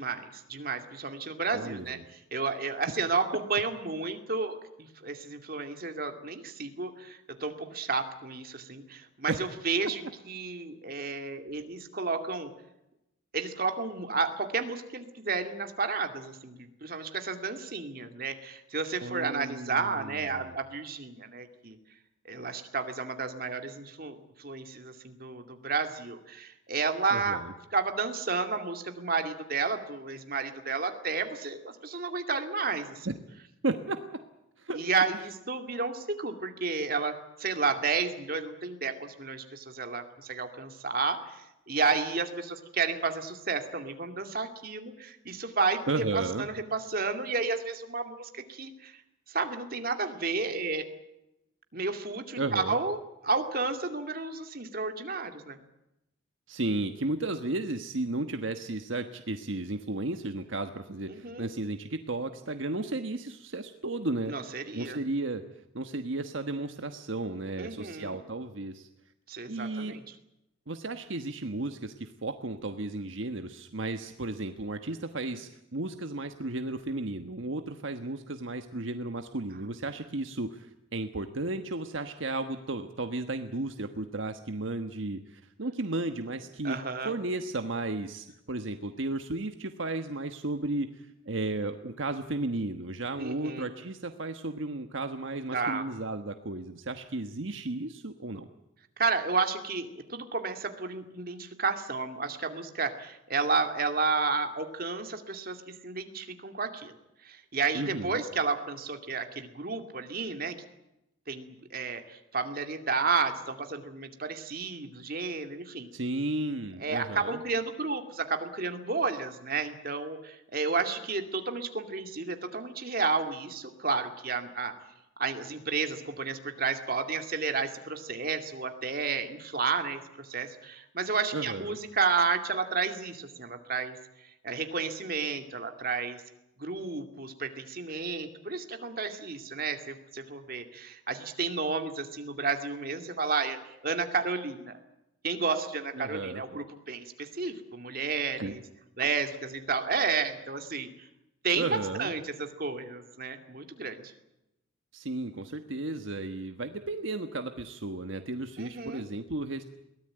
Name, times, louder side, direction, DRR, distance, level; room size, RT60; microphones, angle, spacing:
voice 1, 0.0-2.0 2.3-12.5 13.3-21.8 22.2-27.4 27.7-33.1 34.7-49.0 49.3-50.9 51.7-55.6 61.1-61.5 64.3-65.0 67.6-68.2 69.3-70.0 86.6-87.1 93.2-93.7 95.5-95.8 99.0-106.9 107.2-110.6 111.3-115.9 116.8-124.7 125.2-136.2 136.6-144.8 145.2-148.6 149.0-151.1 151.4-154.1 158.6-159.0, right 4 dB, 45° right, 6 dB, 2.5 m, -31 dB
voice 2, 1.5-2.0 9.3-9.4 9.8-9.9 19.0-20.5 27.1-27.5 33.0-33.1 33.6-34.2 34.6-34.8 45.9-46.5 52.4-52.8 56.5-64.3 64.7-65.4 65.7-68.9 69.5-70.0 70.7-86.8 87.0-98.5 107.7-108.2 115.9-117.4 131.3-131.8 145.9-146.4 148.4-148.5 151.5-152.1 154.9-159.6, right 2 dB, 70° right, 7 dB, 1.3 m, -34 dB
23.0 x 18.0 x 9.0 m, 0.88 s
head